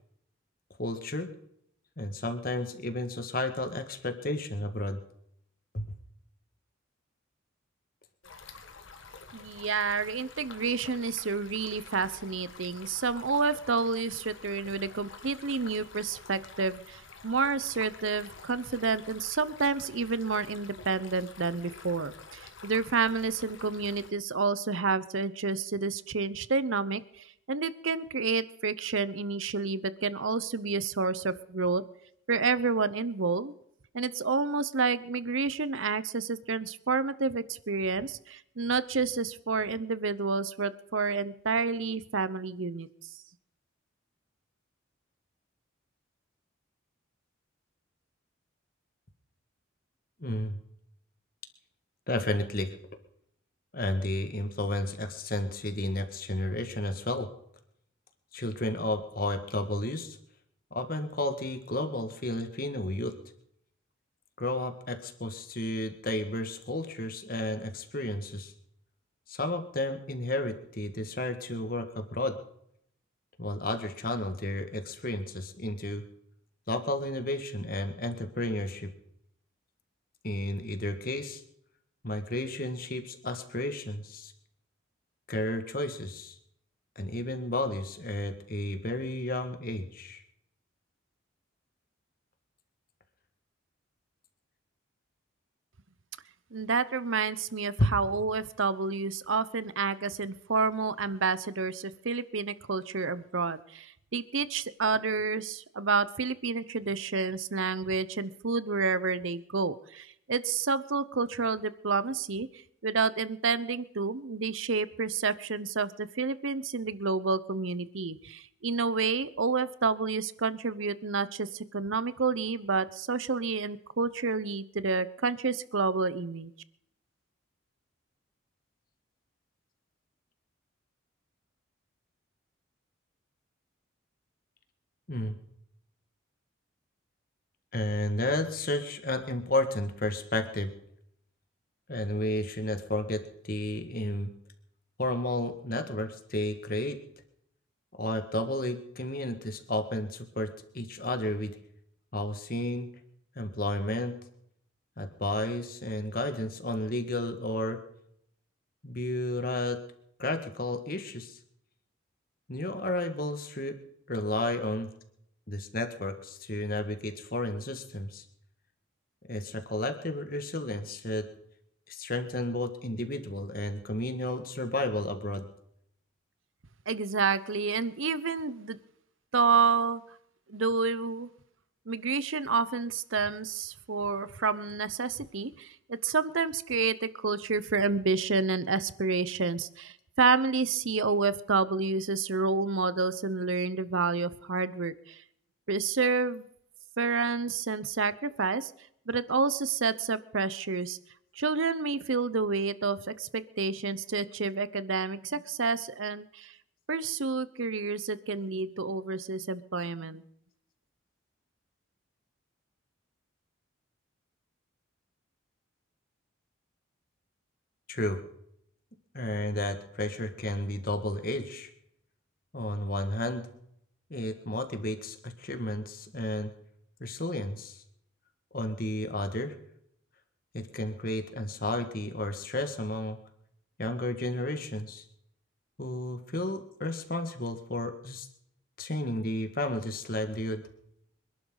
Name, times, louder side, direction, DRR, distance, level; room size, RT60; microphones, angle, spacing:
voice 1, 0.8-1.3 2.0-5.0 5.7-5.9 50.2-50.6 52.1-52.7 53.7-57.3 58.3-60.2 60.7-63.1 64.4-68.5 69.3-72.3 73.4-76.0 76.7-78.9 80.2-81.4 82.0-84.3 85.3-86.4 87.0-90.2 97.8-97.9 135.1-135.4 137.7-140.7 141.9-144.3 145.0-147.0 148.0-150.5 150.7-151.5 152.1-152.9 153.4-154.1 155.0-157.8 158.8-159.8 160.2-161.4 162.5-163.7 164.1-164.9 165.5-168.2 169.3-171.2 171.9-175.5 217.9-218.2 219.1-221.7 222.5-223.4 224.1-226.5 227.0-227.8 228.5-229.5 230.5-233.2 233.8-235.0 235.8-238.3 238.8-240.6, left 1 dB, 45° left, 7 dB, 1.9 m, -32 dB
Stream, 8.2-24.1, left 4 dB, 75° left, 1.8 m, -49 dB
voice 2, 9.3-27.0 27.5-31.8 32.3-33.5 33.9-42.9 96.5-112.5 112.8-126.5 176.9-178.8 179.3-180.0 180.5-181.3 181.9-195.2 195.7-196.5 197.0-198.7 199.1-201.0 201.4-206.5 206.9-210.2, right 4 dB, 80° right, 17 dB, 0.9 m, -29 dB
26.5 x 11.5 x 4.0 m, 0.71 s
head